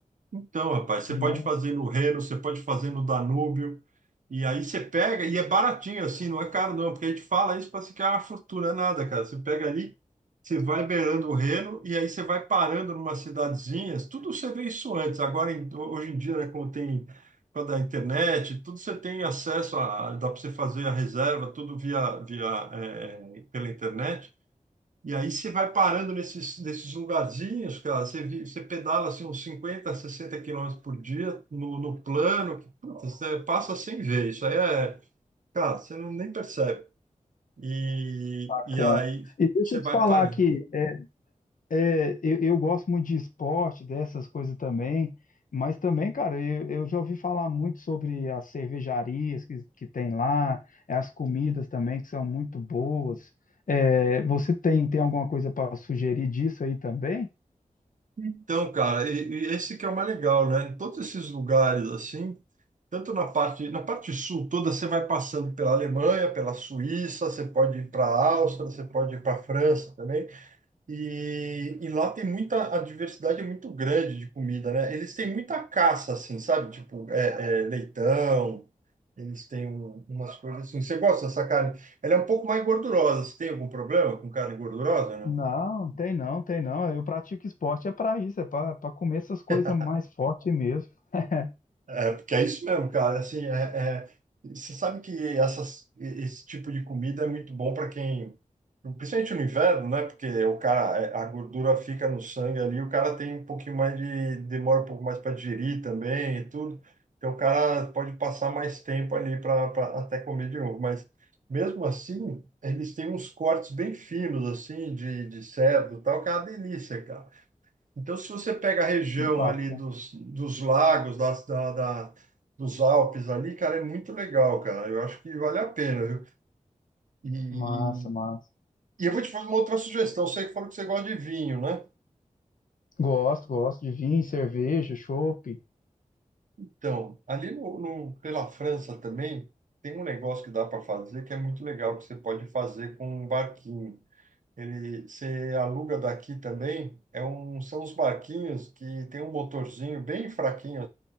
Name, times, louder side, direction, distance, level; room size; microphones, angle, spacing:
voice 1, 0.3-3.8 4.3-9.9 10.4-17.2 17.5-24.3 25.0-35.0 35.5-36.8 37.6-39.2 39.7-40.3 58.2-62.4 62.9-70.5 70.9-78.6 79.2-85.3 89.5-89.9 91.9-94.1 94.4-98.3 98.8-106.8 107.2-111.0 111.5-117.3 118.0-122.1 122.6-126.2 127.2-128.1 129.0-131.8 136.6-139.4 139.8-144.0 144.6-150.9, right 4 dB, 75° right, 1.2 m, -28 dB
voice 2, 1.1-1.5 38.5-39.0 39.4-41.1 41.7-45.1 45.5-49.6 49.9-50.6 50.9-53.2 53.7-57.3 85.2-90.9 91.1-91.5 119.2-119.8 127.5-128.4 133.0-135.6, left 4 dB, 85° left, 1.4 m, -27 dB
5.8 x 4.2 x 5.9 m
wide cardioid pair, 55°, 13 cm